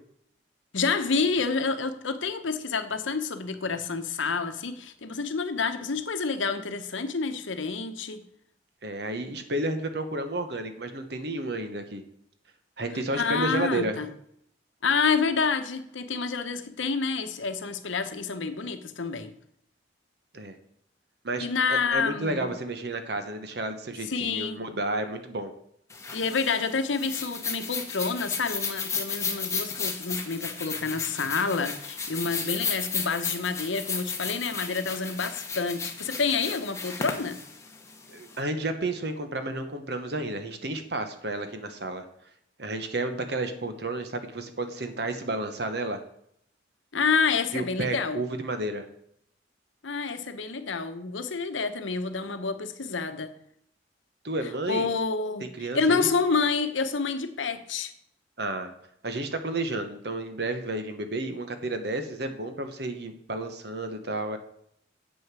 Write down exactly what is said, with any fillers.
Já vi, eu, eu, eu tenho pesquisado bastante sobre decoração de sala, assim, tem bastante novidade, bastante coisa legal, interessante, né? Diferente. É, aí espelho a gente vai procurar um orgânico, mas não tem nenhum ainda aqui. A gente tem só espelho na Ah, tá. geladeira. Ah, é verdade. Tem, tem umas geladeiras que tem, né? es- é, são espelhadas e são bem bonitas também. É. Mas E na. é, é muito legal você mexer na casa, né? Deixar ela do seu jeitinho, Sim. mudar, é muito bom. E é verdade, eu até tinha visto também poltronas, sabe? Uma, pelo menos umas duas poltronas também pra colocar na sala. E umas bem legais com base de madeira, como eu te falei, né? A madeira tá usando bastante. Você tem aí alguma poltrona? A gente já pensou em comprar, mas não compramos ainda. A gente tem espaço para ela aqui na sala. A gente quer uma daquelas poltronas, sabe, que você pode sentar e se balançar nela. Ah, essa é E o bem pé legal. curvo de madeira. Ah, essa é bem legal. Gostei da ideia também, eu vou dar uma boa pesquisada. Tu é mãe? Tem Ou eu criança não aí? sou mãe, eu sou mãe de pet. Ah, a gente está planejando. Então, em breve vai vir um bebê e uma cadeira dessas é bom para você ir balançando e tal.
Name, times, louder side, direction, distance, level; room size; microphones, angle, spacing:
voice 1, 0.7-8.2 13.1-14.1 14.8-19.3 21.4-22.5 24.0-24.6 26.1-37.4 46.9-48.2 49.8-53.3 54.7-57.9, left 4 dB, 85° left, 0.9 m, -28 dB
voice 2, 8.8-12.0 12.8-13.9 20.3-20.5 21.2-25.5 38.1-42.0 42.6-46.0 47.5-48.9 54.2-54.9 55.4-56.1 58.4-58.7 59.0-64.4, right 2 dB, 60° right, 1.1 m, -31 dB
sound 1, 25.9-38.3, left 5 dB, 15° left, 1.0 m, -34 dB
7.8 x 6.4 x 6.1 m
head